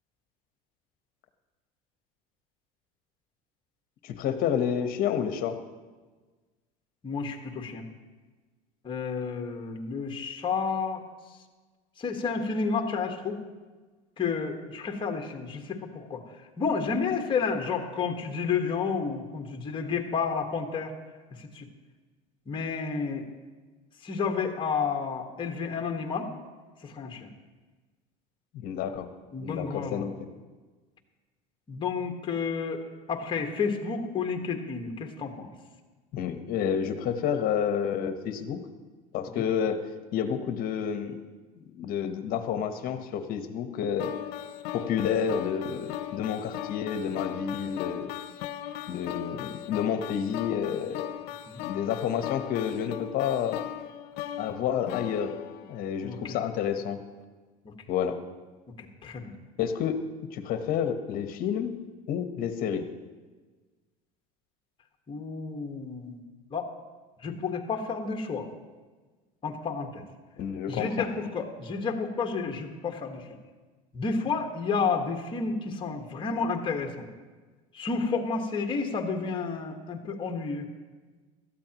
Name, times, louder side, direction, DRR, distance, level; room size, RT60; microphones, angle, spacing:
voice 1, 4.0-5.6 28.5-29.1 29.4-30.3 36.1-38.6 39.1-39.8 40.1-41.2 41.7-44.1 44.7-48.1 48.9-51.1 51.6-53.6 54.4-55.3 55.6-57.0 57.9-58.2 59.6-60.0 60.3-61.8 62.1-62.9 70.4-71.1, left 8 dB, 55° left, 8 dB, 1.1 m, -29 dB
voice 2, 7.0-7.8 8.8-11.0 12.0-13.4 14.2-16.2 16.6-20.9 21.4-21.7 22.5-23.3 24.0-26.3 26.8-27.3 29.3-30.1 31.7-32.8 33.1-35.5 39.3-39.4 51.5-51.6 56.0-56.4 57.6-57.7 58.8-59.3 65.1-66.2 66.5-66.7 67.2-68.5 69.4-70.0 70.7-73.2 73.9-77.1 77.7-80.7, left 5 dB, 25° left, 4 dB, 1.5 m, -31 dB
sound 1, 44.0-56.2, left 12 dB, 70° left, 0.7 m, -38 dB
17.5 x 13.0 x 3.0 m, 1.3 s
supercardioid pair, 120°, 18 cm